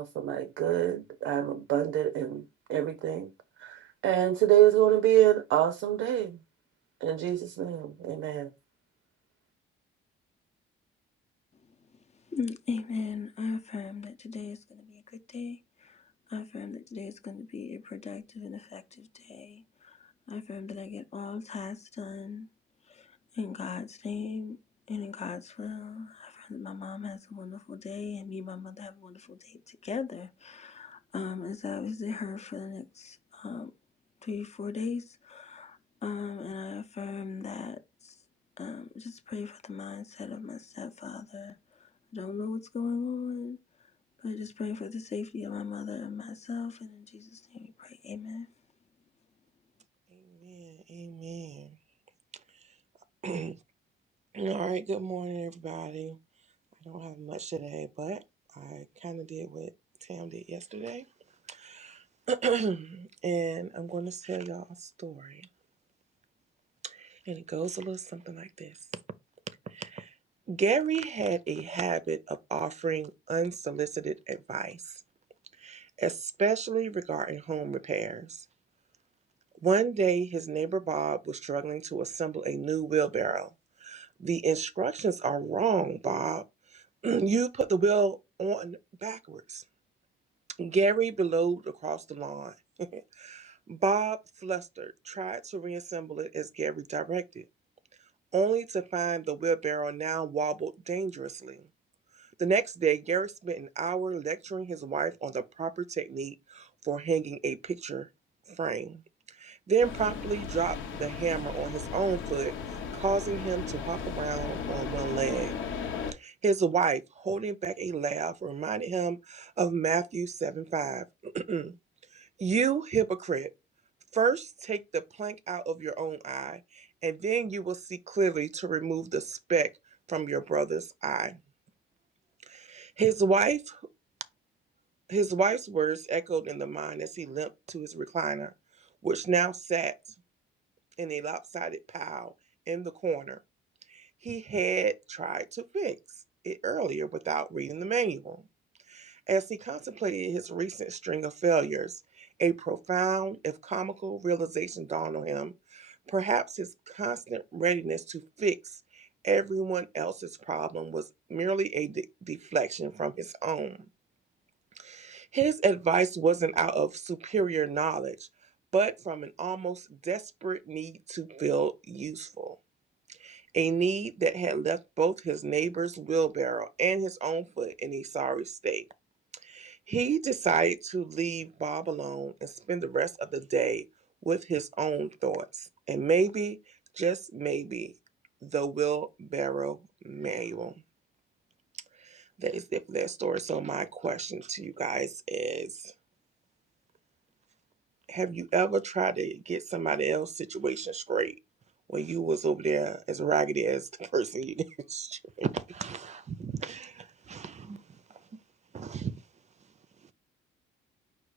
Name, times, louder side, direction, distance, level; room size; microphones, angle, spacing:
voice 1, 0.0-2.4 2.7-3.3 3.6-6.4 7.0-8.5, right 12 dB, 80° right, 0.5 m, -25 dB
voice 2, 12.3-22.5 22.9-24.6 24.9-33.7 34.2-38.2 38.6-43.6 44.2-48.5, left 5 dB, 35° left, 0.7 m, -38 dB
voice 3, 50.4-51.8 53.2-53.6 54.3-56.2 56.8-58.2 58.5-59.7 60.1-61.1 61.5-65.5 66.8-68.8 69.7-70.1 70.5-74.9 75.6-78.4 79.6-83.5 83.8-86.4 86.7-89.6 90.6-97.4 98.3-101.6 102.4-108.1 108.5-109.0 109.4-112.5 112.9-115.5 116.1-121.7 122.1-123.5 124.1-129.7 130.1-131.4 132.5-133.8 135.1-138.5 139.0-139.9 141.0-142.3 142.7-143.4 143.9-146.0 146.4-148.4 148.9-158.6 158.9-161.0 161.3-163.8 164.8-168.2 168.7-172.6 173.1-178.8 179.4-183.9 184.3-186.6 187.0-187.9 188.4-189.8 190.0-190.7 192.0-195.9 198.1-201.3 201.9-207.8 208.7-209.1, right 5 dB, 35° right, 0.5 m, -30 dB
sound 1, 109.8-116.1, left 6 dB, 80° left, 0.9 m, -36 dB
4.8 x 2.3 x 4.7 m
cardioid pair, 90°, 20 cm